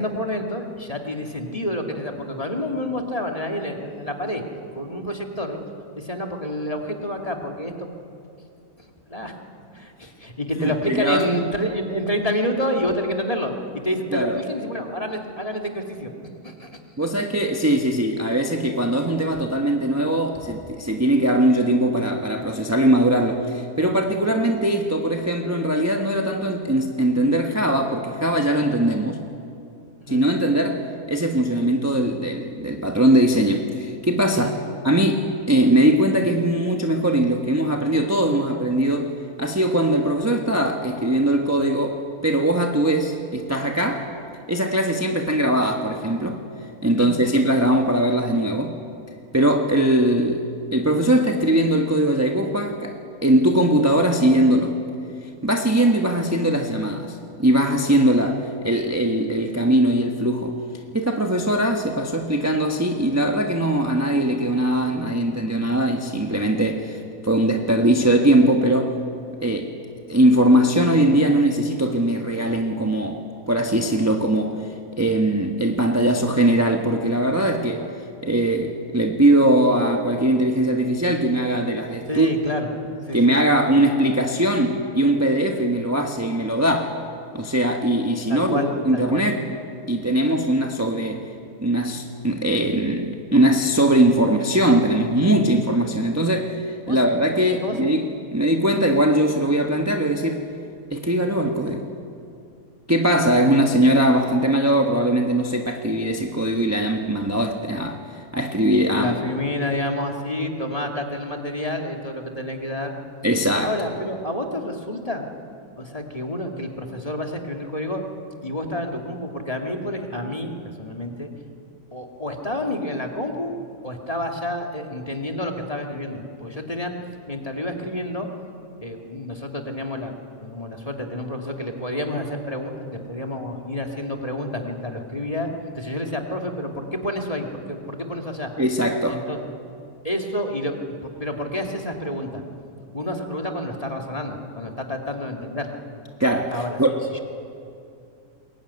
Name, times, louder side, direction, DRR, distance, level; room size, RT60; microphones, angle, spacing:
voice 1, 0.0-4.4 4.7-5.6 5.9-7.9 9.1-9.3 9.7-16.1 16.4-16.7 30.1-30.3 34.3-34.6 47.0-47.4 82.1-83.4 88.3-89.3 96.9-97.0 97.6-97.8 109.0-112.9 113.6-115.2 115.8-118.0 118.4-120.5 120.8-121.3 121.9-123.6 123.8-126.9 127.3-128.3 128.8-130.1 130.4-135.5 135.7-138.5 139.1-139.4 140.0-140.7 141.0-142.4 142.9-145.7 146.5-146.8 147.1-147.2, left 1 dB, 20° left, 2 dB, 2.3 m, -29 dB
voice 2, 10.6-11.3 14.1-14.4 17.0-29.2 30.1-30.8 31.1-34.5 34.8-39.1 39.4-44.1 44.5-46.4 46.8-48.8 49.3-50.4 50.7-54.8 55.4-60.6 60.9-68.9 69.4-69.7 70.1-74.6 75.0-77.9 78.2-82.3 83.1-87.0 87.3-89.4 89.9-91.2 91.6-100.5 100.9-101.9 102.9-109.1 113.2-113.7 138.6-139.2 146.2-147.0, right 1 dB, 10° right, 2 dB, 1.2 m, -20 dB
23.0 x 21.0 x 9.7 m, 2.5 s
omnidirectional pair, 1.7 m